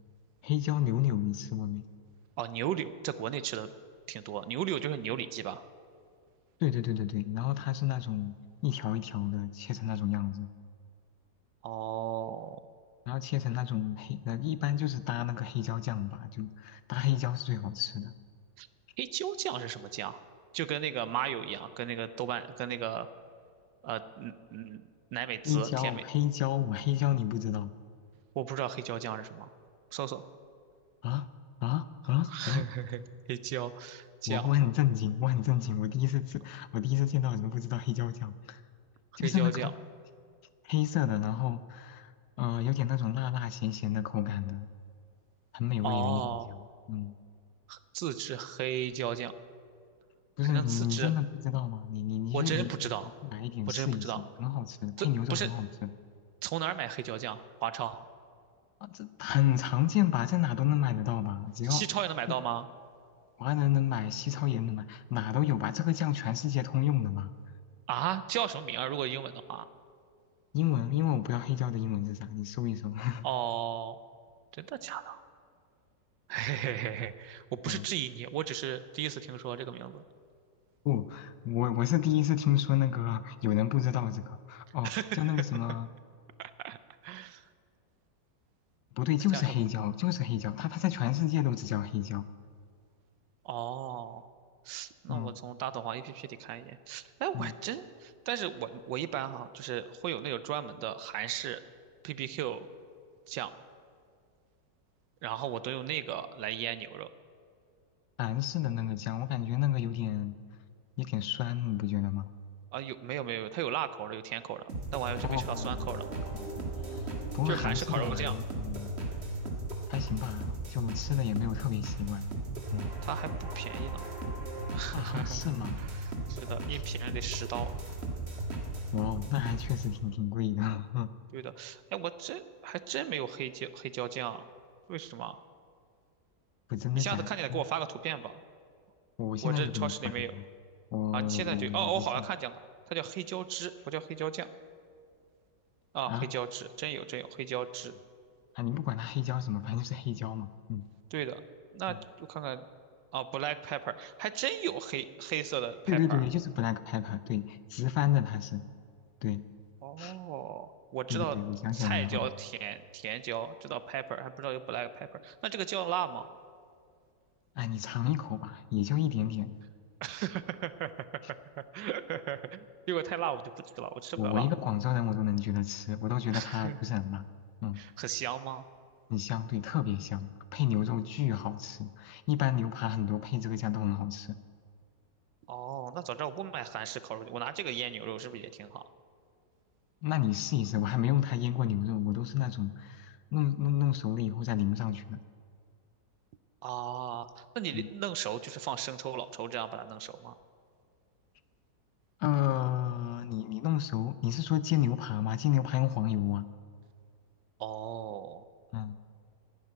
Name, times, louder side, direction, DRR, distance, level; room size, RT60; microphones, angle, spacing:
voice 1, 0.4-1.9 6.6-8.3 8.6-10.5 13.1-18.1 25.4-27.7 31.0-31.3 31.6-32.6 34.3-38.6 39.2-39.7 40.6-42.1 42.4-44.7 45.5-46.2 46.9-47.1 50.4-52.7 53.2-55.9 58.8-61.8 63.4-67.3 70.5-73.2 77.7-77.9 80.8-85.9 89.0-92.3 95.1-95.4 97.3-97.5 108.2-110.4 111.0-112.3 115.2-116.0 116.4-116.5 116.9-117.1 117.3-118.9 119.9-122.3 122.7-122.9 124.9-125.8 126.7-126.8 128.9-131.1 136.7-137.6 139.2-139.9 140.9-142.3 146.1-146.3 148.5-150.8 151.9-152.0 155.9-158.6 159.2-159.4 160.0-160.2 161.1-162.2 167.6-169.5 174.2-177.3 177.6-177.8 179.1-184.3 190.0-195.2 197.7-197.9 202.2-206.5 208.7-209.0, left 13 dB, 75° left, 15 dB, 1.1 m, -30 dB
voice 2, 2.4-3.7 4.1-5.7 11.6-12.6 18.6-18.7 19.0-20.2 20.5-23.1 23.8-24.8 25.1-26.0 28.4-29.5 29.9-30.3 32.3-33.0 33.3-34.5 39.2-39.7 45.8-46.5 47.7-49.3 50.5-51.1 52.3-53.1 53.7-54.2 55.0-55.5 56.4-58.0 61.6-62.7 67.9-69.7 73.2-74.0 74.5-75.2 76.3-80.0 84.8-85.4 86.4-86.8 87.0-87.4 89.3-89.4 93.4-94.3 94.7-101.6 102.0-102.7 103.3-103.5 105.2-107.1 112.7-114.6 114.9-116.1 117.5-118.4 123.0-124.0 124.7-127.7 131.3-134.4 134.9-135.4 136.9-138.4 139.4-140.3 141.1-142.6 142.9-144.5 145.9-147.9 151.1-151.4 151.7-152.6 153.1-156.2 159.8-161.4 161.7-166.3 170.0-171.0 171.6-174.5 176.3-176.8 177.8-178.6 185.5-188.8 196.6-200.3 207.6-208.4, right 11 dB, 80° right, 14 dB, 1.3 m, -35 dB
sound 1, 114.7-129.9, right 2 dB, 35° right, 1.9 m, -36 dB
11.0 x 9.9 x 9.5 m, 2.2 s
omnidirectional pair, 1.9 m